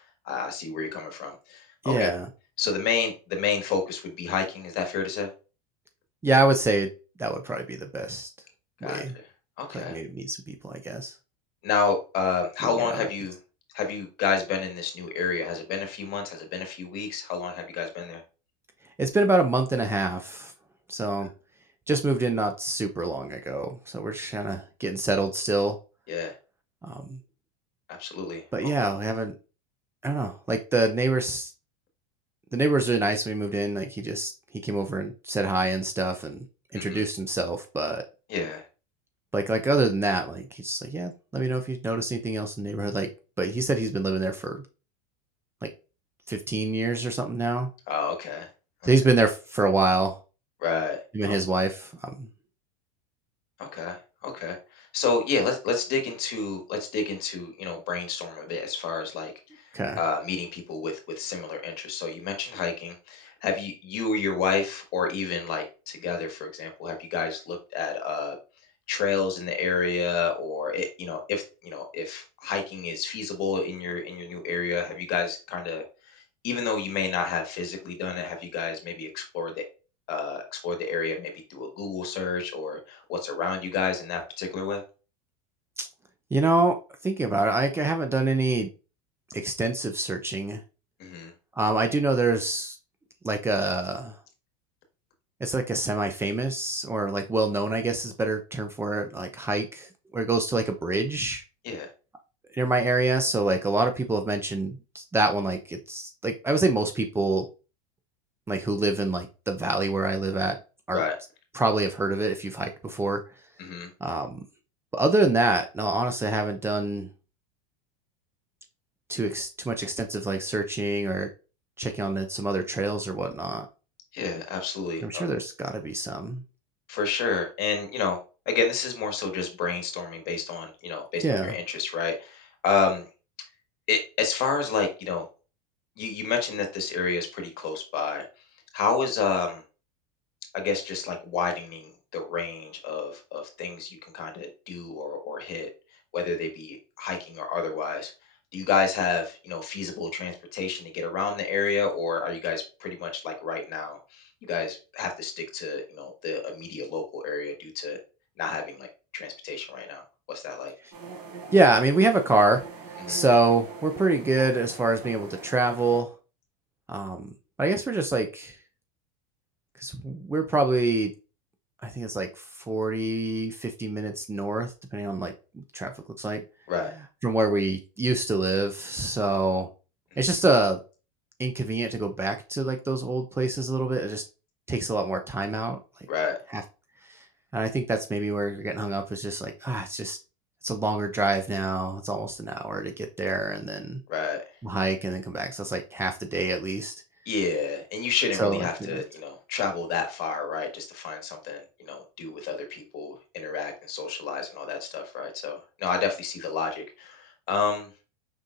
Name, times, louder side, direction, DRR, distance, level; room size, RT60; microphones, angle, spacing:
voice 1, 0.2-2.1 2.6-5.3 8.8-9.0 9.6-10.0 11.6-13.4 13.7-18.2 26.1-26.3 27.9-28.7 36.7-37.0 38.3-38.6 47.9-48.5 50.6-51.0 51.2-51.3 53.6-59.6 60.0-68.4 68.9-79.6 80.1-84.8 91.0-91.3 101.6-101.9 110.9-111.1 113.6-113.9 124.1-125.2 126.9-128.2 128.4-133.1 133.9-135.2 136.0-138.3 138.7-139.6 140.5-145.7 146.1-148.1 148.5-158.0 158.4-160.0 160.3-160.7 163.0-163.2 176.7-176.9 186.1-186.4 194.1-194.4 197.2-207.9, left 5 dB, 50° left, 5 dB, 1.6 m, -30 dB
voice 2, 1.8-2.3 6.2-6.9 7.2-8.3 8.8-9.1 9.7-11.2 19.0-20.5 20.9-21.3 21.9-25.8 26.8-27.2 28.5-29.3 30.0-31.5 32.5-34.3 34.6-36.4 36.7-38.0 39.3-43.1 43.4-44.6 45.6-45.7 46.3-47.7 48.8-50.2 51.1-52.3 59.7-60.0 85.8-85.9 86.3-86.8 87.0-88.7 89.3-90.6 91.6-92.8 93.2-94.2 95.4-101.4 102.5-107.5 108.5-110.6 110.9-111.0 111.5-113.2 114.0-114.4 114.9-117.1 119.1-121.3 121.8-123.7 125.0-126.4 131.2-131.5 160.8-160.9 161.5-162.6 163.1-166.1 166.9-167.3 167.6-168.6 169.8-171.1 171.8-175.9 176.2-176.4 177.2-179.7 180.2-180.8 181.4-184.2 184.7-186.1 186.5-186.6 187.1-187.2 187.5-190.2 190.6-194.0 194.6-196.9 198.4-199.0, right 2 dB, 10° right, 6 dB, 0.6 m, -26 dB
sound 1, 160.9-166.0, right 5 dB, 80° right, 2.5 m, -42 dB
5.4 x 3.7 x 2.5 m, 0.32 s
supercardioid pair, 110°, 21 cm